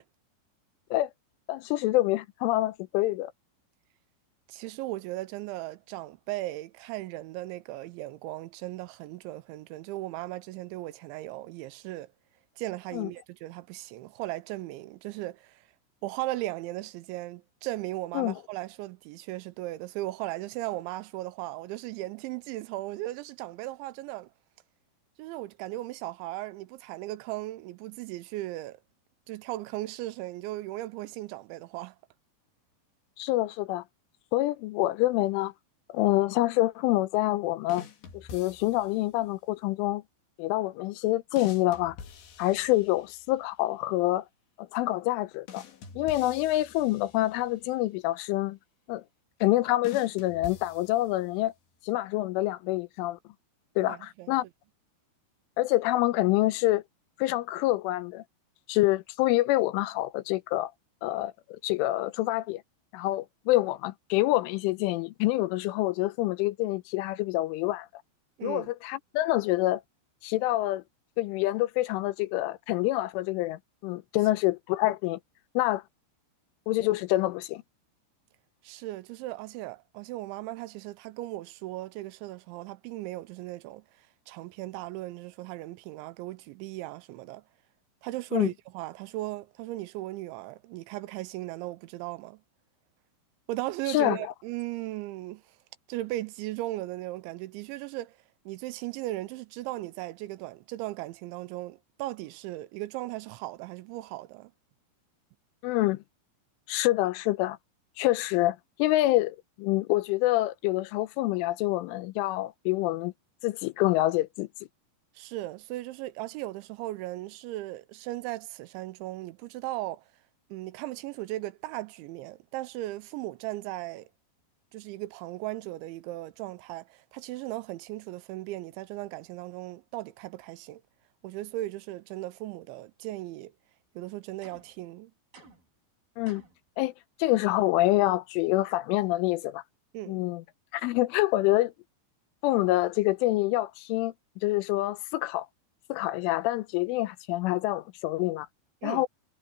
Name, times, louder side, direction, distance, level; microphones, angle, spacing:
voice 1, 1.5-3.3 12.9-13.1 18.1-18.3 33.2-33.8 34.3-35.5 35.9-37.8 38.1-40.0 40.4-42.0 42.4-44.2 44.6-45.6 46.0-48.6 48.9-49.0 49.4-51.5 51.8-53.2 53.8-54.5 55.6-56.8 57.2-58.2 58.7-60.7 61.0-62.6 62.9-67.9 68.4-69.8 70.2-70.8 71.2-75.2 75.6-75.8 76.7-77.6 88.3-88.5 93.9-94.2 105.6-106.0 106.7-107.6 108.0-113.1 113.4-114.5 136.2-136.4 136.8-136.9 137.2-139.6 140.1-140.4 140.7-141.7 142.4-144.1 144.4-145.5 145.9-148.5 148.8-149.1, left 17 dB, 90° left, 3.3 m, -26 dB
voice 2, 4.5-12.1 12.6-15.7 16.0-24.3 25.2-28.8 29.3-32.0 53.8-54.4 68.4-68.7 78.6-87.4 88.0-92.4 93.5-95.6 95.9-98.2 98.5-104.5 115.2-120.1 120.5-124.1 124.7-130.8 131.2-133.5 134.0-135.1 139.9-140.2 148.8-149.1, right 17 dB, 80° right, 2.9 m, -37 dB
sound 1, 37.7-39.1 41.4-43.3 45.5-47.6 49.8-51.5, left 6 dB, 65° left, 4.8 m, -46 dB
sound 2, 134.4-134.9 135.3-135.8 136.3-136.7, right 4 dB, 50° right, 8.3 m, -54 dB
omnidirectional pair, 5.6 m